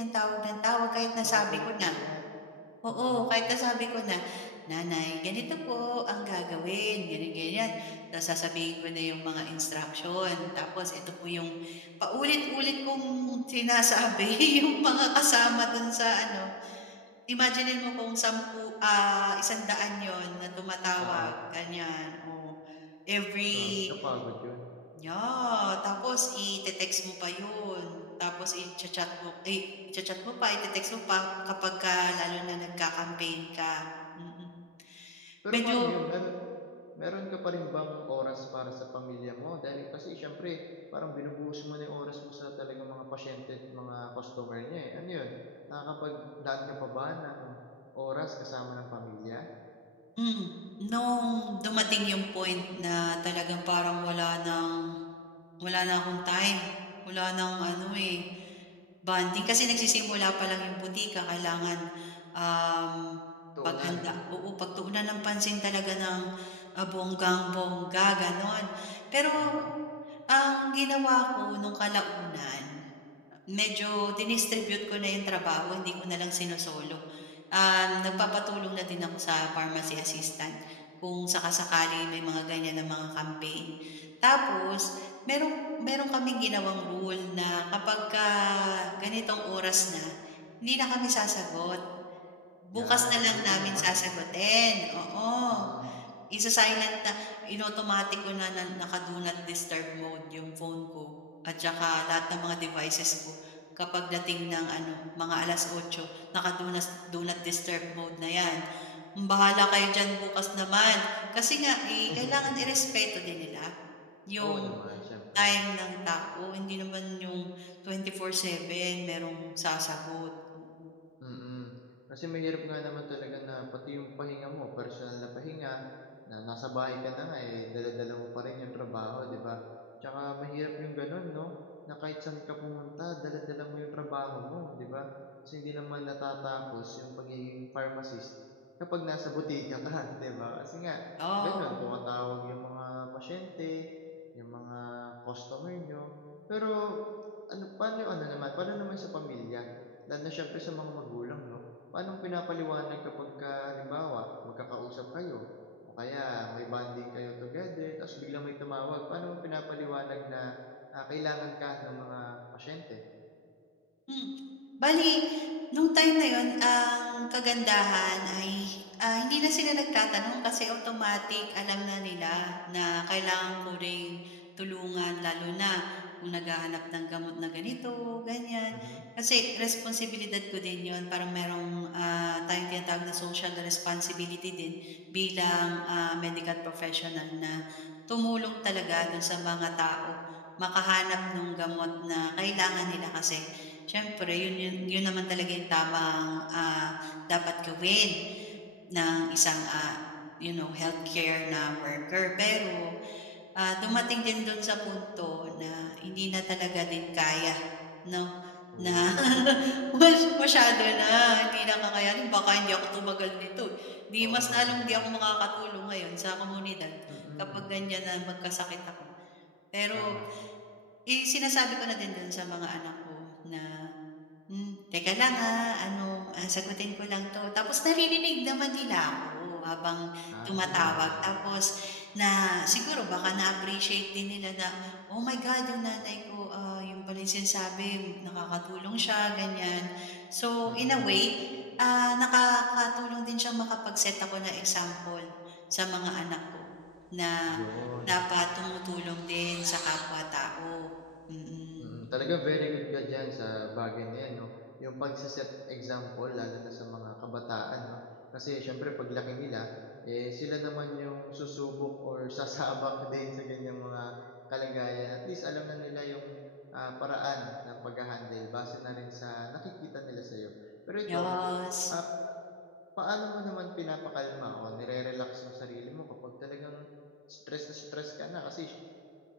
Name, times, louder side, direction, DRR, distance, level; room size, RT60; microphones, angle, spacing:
voice 1, 0.0-2.0 2.8-17.0 17.3-22.5 23.1-23.9 25.0-29.6 29.9-33.9 34.2-34.5 34.9-35.9 50.2-50.5 50.8-55.0 55.6-56.7 57.0-58.6 59.0-63.2 63.6-69.5 70.3-72.9 73.5-85.5 85.8-91.8 92.6-101.2 101.4-103.5 103.9-113.7 114.3-114.8 115.3-120.3 120.5-120.9 141.2-141.8 164.1-164.3 164.8-190.2 190.6-198.6 198.9-200.0 200.4-207.7 208.0-208.5 208.8-218.6 219.7-220.4 221.1-223.9 224.5-241.5 241.8-246.7 247.1-247.6 248.0-250.9 251.3-251.9 271.1-271.9, left 3 dB, 35° left, 5 dB, 0.7 m, -30 dB
voice 2, 1.2-2.2 2.9-3.4 21.0-21.4 23.5-24.7 35.4-36.4 37.0-40.6 40.9-45.3 45.7-47.6 47.9-49.5 63.6-64.0 69.3-69.7 92.7-94.0 95.5-95.9 112.0-112.5 114.4-115.5 121.2-121.7 122.1-125.8 126.3-129.6 130.0-131.5 131.9-135.1 135.5-138.3 138.9-141.0 141.4-143.9 144.3-146.1 146.5-147.0 147.5-149.7 150.1-151.6 151.9-155.4 156.0-160.5 160.9-163.0 178.7-179.0 208.7-209.4 214.2-214.9 217.1-217.7 219.9-220.3 230.3-231.3 240.7-241.1 247.5-248.1 251.8-254.5 254.8-258.0 258.3-259.7 260.0-264.1 264.5-266.4 266.7-270.5 270.9-271.3 271.9-272.3 273.0-276.9 277.3-278.7, left 3 dB, 70° left, 4 dB, 0.5 m, -37 dB
sound 1, 247.0-247.2 247.5-250.2, right 1 dB, ahead, 1.1 m, -46 dB
15.5 x 6.8 x 3.1 m, 2.5 s
head